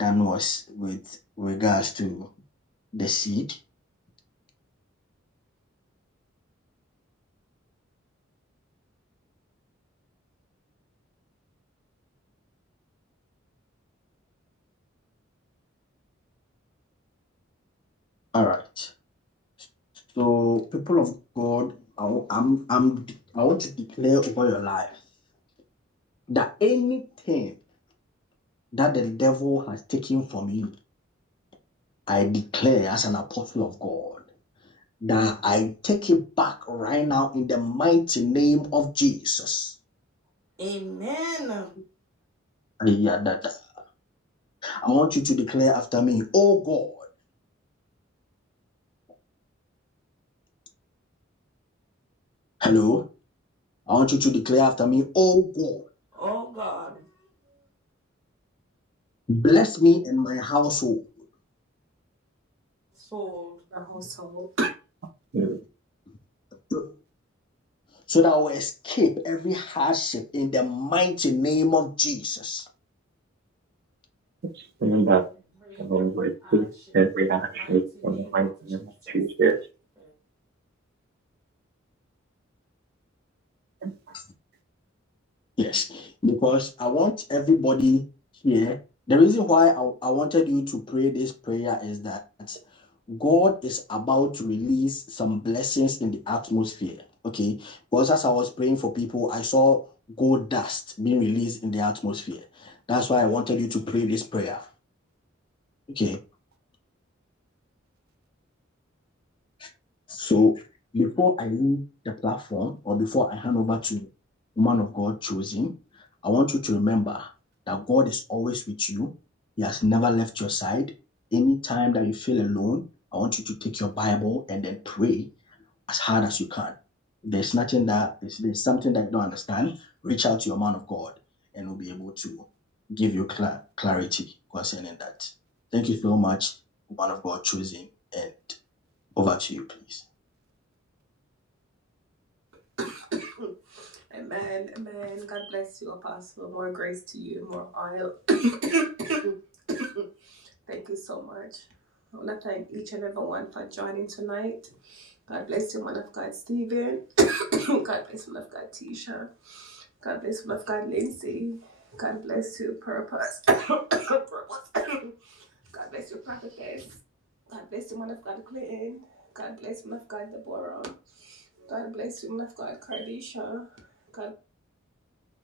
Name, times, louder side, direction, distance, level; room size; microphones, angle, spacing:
voice 1, 0.0-2.3 2.9-3.6 18.3-18.9 20.2-23.1 23.3-25.0 26.3-27.5 28.7-30.7 32.1-34.2 35.0-39.7 42.8-43.6 44.6-47.1 52.6-53.0 53.9-55.8 59.3-61.0 66.7-66.9 68.1-72.6 84.1-84.2 85.6-88.0 88.4-88.8 89.1-92.2 92.5-92.6 93.1-97.0 97.3-99.8 100.2-104.7 106.0-106.2 109.6-109.7 110.1-110.5 110.9-114.1 114.6-115.7 116.2-117.3 117.7-119.1 119.6-120.9 121.3-122.8 123.1-125.3 125.9-126.7 127.2-129.7 130.0-131.1 131.5-132.4 132.9-134.2 134.5-135.3 135.7-136.5 137.0-137.9 138.1-138.3 139.2-139.6 139.9-140.0, left 3 dB, 25° left, 0.4 m, -24 dB
voice 2, 40.6-41.7 56.1-57.1 63.1-63.6 75.7-75.9 76.4-76.6 77.6-77.7 78.1-78.5 79.0-79.2 80.0-80.1, equal, 15° right, 0.6 m, -33 dB
voice 3, 63.7-64.7 142.8-149.3 149.7-151.6 152.1-165.4 165.7-167.0 167.5-173.7 174.1-174.3, right 2 dB, 70° right, 0.9 m, -31 dB
voice 4, 74.8-75.2 75.8-76.7 76.9-79.6 83.8-83.9, right 4 dB, 55° right, 0.5 m, -23 dB
2.6 x 2.1 x 3.2 m
head